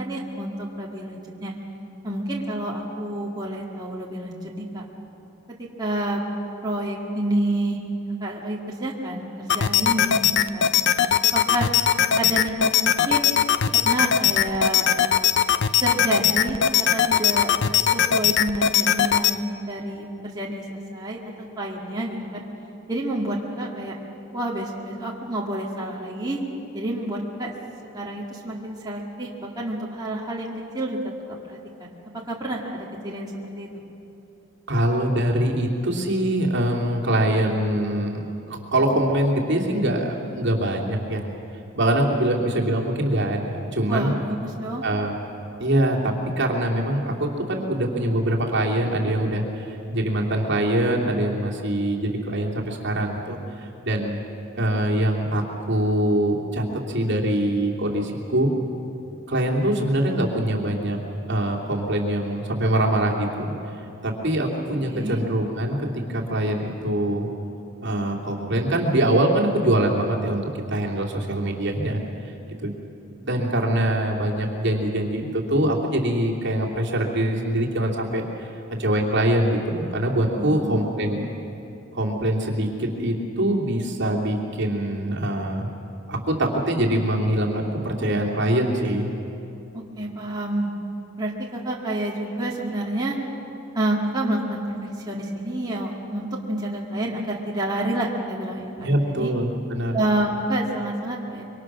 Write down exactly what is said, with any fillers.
nih untuk lebih lanjutnya. Nah, mungkin kalau aku boleh tahu lebih lanjut nih, Kak. Ketika proyek ini Kakak lagi kerjakan, kerjaan ini gitu kan, apakah ada nih Kak, mungkin pernah kayak terjadi karena tidak sesuai dengan keinginan dari pekerjaan yang selesai atau kliennya gitu kan. Jadi membuat Kakak kayak, wah besok-besok aku nggak boleh salah lagi. Jadi membuat Kakak sekarang itu semakin selektif bahkan untuk hal-hal yang kecil juga Kakak perhatikan. Apakah pernah ada kejadian seperti itu? Kalau dari itu sih, mmm, klien kalau komplain gede sih nggak nggak banyak ya, bahkan aku bilang bisa bilang mungkin nggak ada. Cuman, Wah bagus dong. eee iya, tapi karena memang aku tuh kan udah punya beberapa klien, ada yang udah jadi mantan klien, ada yang masih jadi klien sampai sekarang gitu. Dan, eee, yang aku catat sih dari kondisiku, klien tuh sebenarnya nggak punya banyak, eee, komplain yang sampai marah-marah gitu. Tapi aku punya Oke. kecenderungan ketika klien itu, eee, komplain kan di awal kan aku jualan banget ya untuk kita handle sosial medianya gitu. Dan karena banyak janji-janji itu tuh aku jadi kayak nge-pressure diri sendiri jangan sampai ngecewain klien gitu. Karena buatku Oh, komplain komplain sedikit itu bisa bikin, eee, aku takutnya jadi menghilangkan kepercayaan klien sih. oke paham. Berarti Kakak kayak juga sebenarnya, eee, Kakak melakukan perfeksionis ini ya untuk menjaga klien agar tidak lari lah kita bilang ya, Kak. Iya Jadi, betul, benar. eee, Kakak sangat-sangat kayak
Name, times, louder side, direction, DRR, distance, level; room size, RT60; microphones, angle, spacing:
voice 1, 0.0-1.5 2.0-4.8 5.6-6.2 6.6-7.8 8.2-10.2 10.5-10.7 11.3-11.7 12.2-13.3 13.7-14.9 15.8-17.5 17.9-22.4 22.9-24.0 24.3-26.4 26.7-27.5 27.9-31.0 31.3-31.9 32.3-33.7 43.9-44.8 64.9-65.2 80.3-81.4 89.7-90.7 91.2-93.2 93.7-99.3 99.9-101.4, right 1 dB, 20° right, -4 dB, 2.2 m, -29 dB
sound 1, 9.5-19.3, left 9 dB, 60° left, 0.6 m, -20 dB
voice 2, 34.7-38.2 38.5-41.3 41.7-44.1 44.8-45.1 45.6-54.2 54.5-58.5 59.3-61.0 61.3-63.5 64.0-67.3 67.8-72.3 72.6-72.7 73.0-78.5 78.8-81.3 81.9-85.7 86.1-89.1 98.8-100.0, right 1 dB, 55° right, -1 dB, 2.9 m, -23 dB
25.5 x 24.0 x 6.2 m, 2.9 s
head